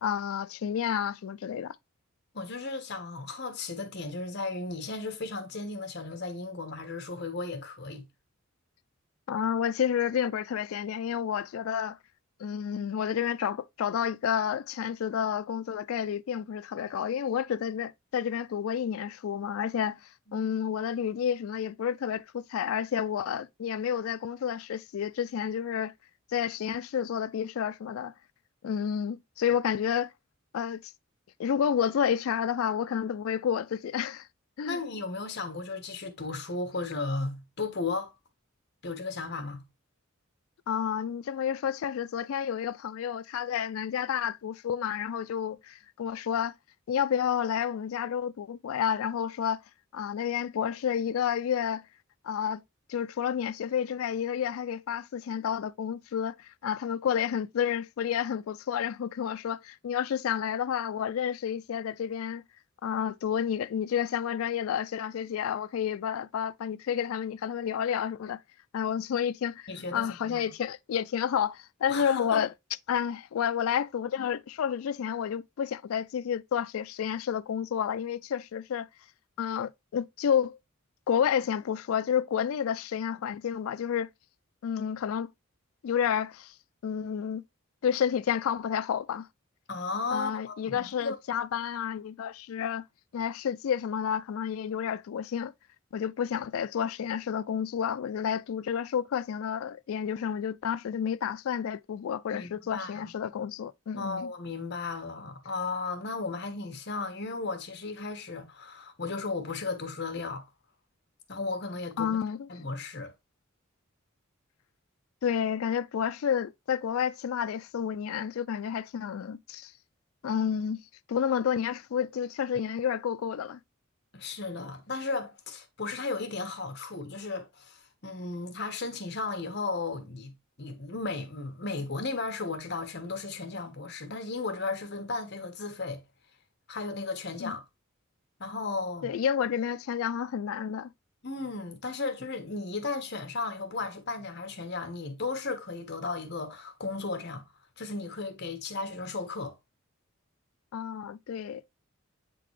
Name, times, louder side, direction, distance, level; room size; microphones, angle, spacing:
voice 1, 0.0-1.8 9.3-12.0 12.4-20.0 20.3-25.9 26.3-28.1 28.6-30.1 30.5-30.8 31.4-34.3 34.6-34.8 40.7-46.5 46.9-49.6 49.9-51.8 52.2-52.6 52.9-62.4 62.8-68.4 68.7-72.5 72.9-78.9 79.4-80.6 81.1-84.1 84.6-85.3 85.8-86.5 86.8-87.4 87.8-89.3 90.1-92.8 93.1-95.5 95.9-104.3 112.0-112.5 115.2-119.7 120.2-120.8 121.1-123.6 137.4-137.5 139.0-140.9 150.7-151.6, left 8 dB, 80° left, 0.3 m, -30 dB
voice 2, 2.3-8.1 20.3-20.5 34.7-38.1 38.8-39.6 69.7-70.5 71.9-72.4 89.7-91.2 102.3-103.1 103.9-110.4 111.3-112.2 112.5-113.1 124.1-136.0 136.7-137.6 138.4-139.1 141.2-147.4 147.8-149.5, left 3 dB, 55° left, 1.2 m, -35 dB
8.3 x 3.8 x 3.1 m
head